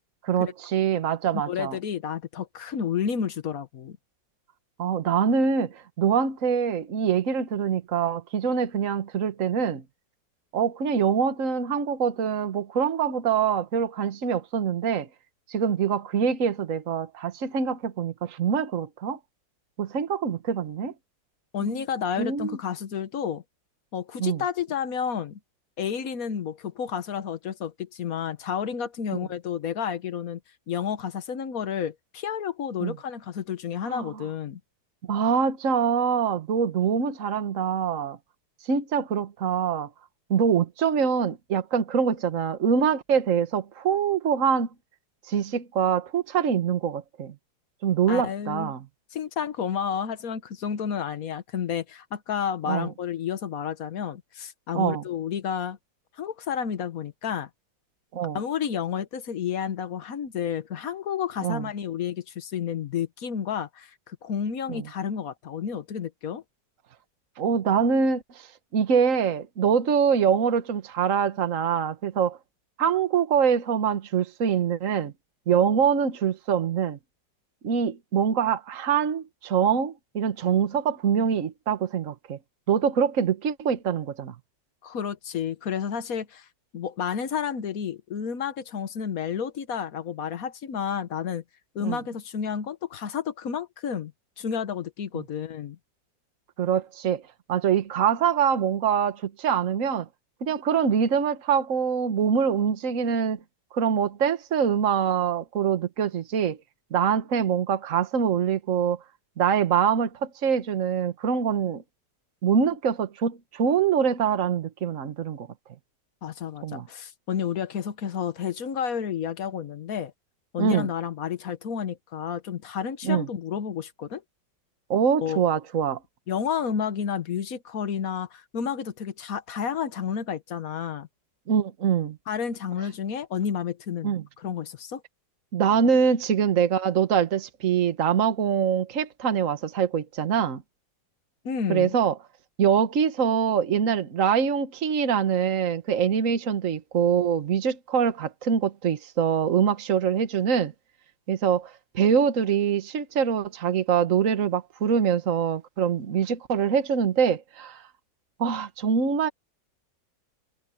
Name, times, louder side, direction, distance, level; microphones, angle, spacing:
voice 1, 0.2-1.8 4.8-9.8 10.5-15.1 15.5-19.2 19.8-20.9 21.6-21.8 22.2-22.6 24.2-24.4 32.8-32.9 33.8-34.1 35.1-38.2 38.7-39.9 40.3-44.7 45.3-47.3 47.8-48.8 52.7-52.9 54.7-55.0 58.1-58.4 61.4-61.6 64.7-64.9 67.4-68.2 68.7-72.4 72.8-75.1 75.5-77.0 77.6-82.4 82.7-84.3 91.8-92.0 95.1-95.2 96.6-97.2 97.5-100.1 100.4-103.4 103.7-106.6 106.9-109.0 109.4-111.8 112.4-115.5 116.6-116.9 120.6-120.9 123.0-123.3 124.9-126.0 131.5-132.2 134.0-134.2 135.5-140.6 141.7-142.1 142.6-150.7 151.3-157.8 158.4-159.3, right 7 dB, 50° right, 1.6 m, -24 dB
voice 2, 1.3-4.0 21.5-23.4 23.9-25.4 25.8-30.4 30.7-34.6 48.1-48.7 49.1-55.8 56.2-57.5 58.3-66.4 84.8-86.4 86.7-91.4 91.7-94.1 94.4-95.8 116.2-120.1 120.5-124.2 125.2-125.4 126.3-131.1 132.3-135.0 141.4-141.9, left 8 dB, 55° left, 1.4 m, -31 dB
omnidirectional pair, 1.9 m